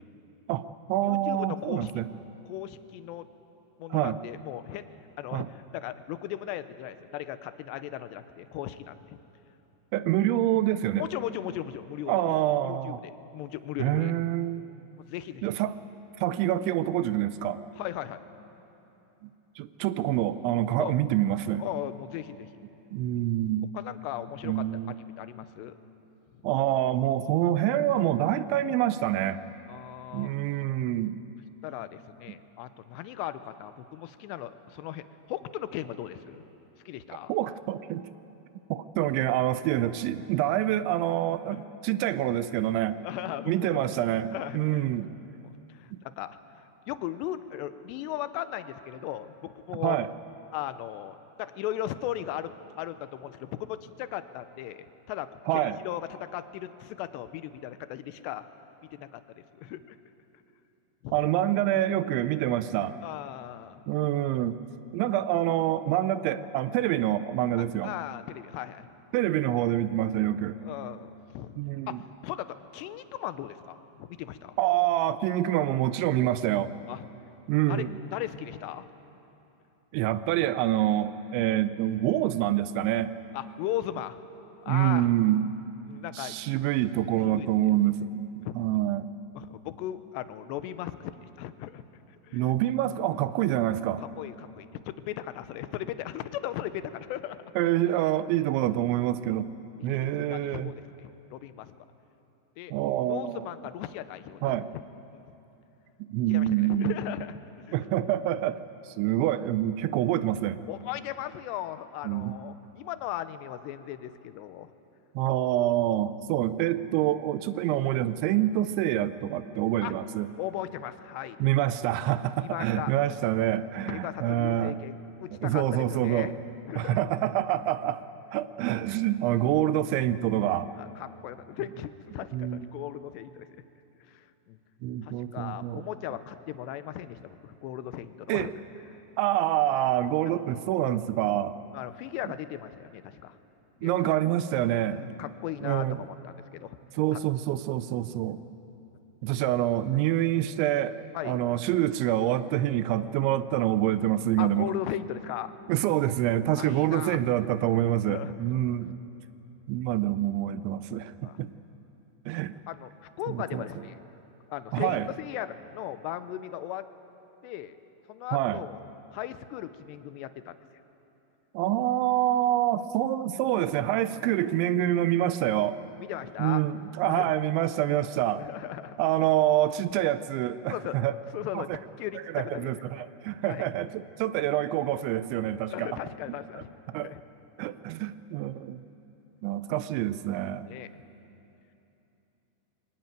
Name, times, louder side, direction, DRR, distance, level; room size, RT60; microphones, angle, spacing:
voice 1, 0.5-2.1 3.9-4.2 5.3-5.5 9.9-11.1 12.1-13.0 13.8-14.7 15.4-15.7 16.2-17.6 19.6-21.6 22.9-23.8 24.4-25.0 26.4-29.4 30.1-31.2 37.3-38.1 38.7-43.0 43.5-45.1 45.9-46.0 49.8-50.1 55.5-55.8 61.1-63.0 63.9-64.6 64.9-67.9 69.1-70.6 71.6-72.0 74.6-76.7 77.5-78.0 79.9-83.1 84.7-85.6 86.2-88.3 88.6-89.1 92.3-94.0 97.6-99.5 99.8-100.7 102.7-103.5 104.4-104.7 106.1-107.0 107.7-110.6 112.0-112.4 115.2-120.3 121.4-124.8 125.4-126.3 126.8-128.0 128.3-130.7 132.3-132.7 134.8-135.8 138.3-138.5 139.2-141.6 143.8-145.0 145.6-146.1 147.0-148.4 149.2-151.0 151.3-154.7 155.7-158.9 159.7-161.1 161.4-161.5 162.3-162.6 163.3-163.7 164.7-165.1 168.3-168.6 171.5-175.8 176.4-178.4 179.0-181.1 181.5-181.8 182.3-186.0 186.6-187.1 187.6-188.9 189.4-190.7, right 13 dB, 90° right, 13 dB, 3.0 m, -26 dB
voice 2, 1.1-2.0 2.4-3.3 3.8-4.9 5.2-9.2 10.1-10.2 11.0-12.1 12.6-14.1 15.1-15.5 17.8-18.2 20.8-20.9 21.6-22.5 23.7-25.8 29.7-30.3 31.6-36.5 36.9-37.3 41.5-41.6 43.0-44.0 44.3-44.9 45.4-50.0 50.5-52.5 52.8-58.5 58.9-59.2 59.6-60.0 61.0-61.2 63.0-63.8 67.8-68.9 70.6-71.6 71.9-74.6 76.9-77.0 77.7-77.9 78.1-78.9 83.3-84.2 84.6-85.1 85.9-86.4 87.3-87.5 88.4-88.6 89.3-91.8 92.3-92.6 94.2-97.4 99.9-101.7 102.6-102.7 103.0-104.4 105.1-105.2 106.3-107.3 110.7-114.7 119.8-119.9 120.4-121.4 122.4-122.9 123.9-126.3 126.7-127.0 130.7-133.5 134.1-134.6 135.0-138.5 141.7-143.4 143.8-144.1 144.5-146.8 147.1-147.2 147.9-148.0 151.1-151.4 154.4-155.5 156.6-157.3 158.1-158.3 159.2-159.3 161.2-161.4 162.7-164.0 164.5-166.9 167.4-167.8 168.1-168.8 169.1-170.5 176.0-176.6 177.0-177.3 178.4-179.0 180.7-181.0 181.3-181.7 182.0-182.7 183.5-183.7 185.7-186.7 187.0-187.2 190.7-190.9, left 13 dB, 80° left, 12 dB, 2.9 m, -37 dB
23.5 x 20.0 x 9.2 m, 2.9 s
omnidirectional pair, 5.2 m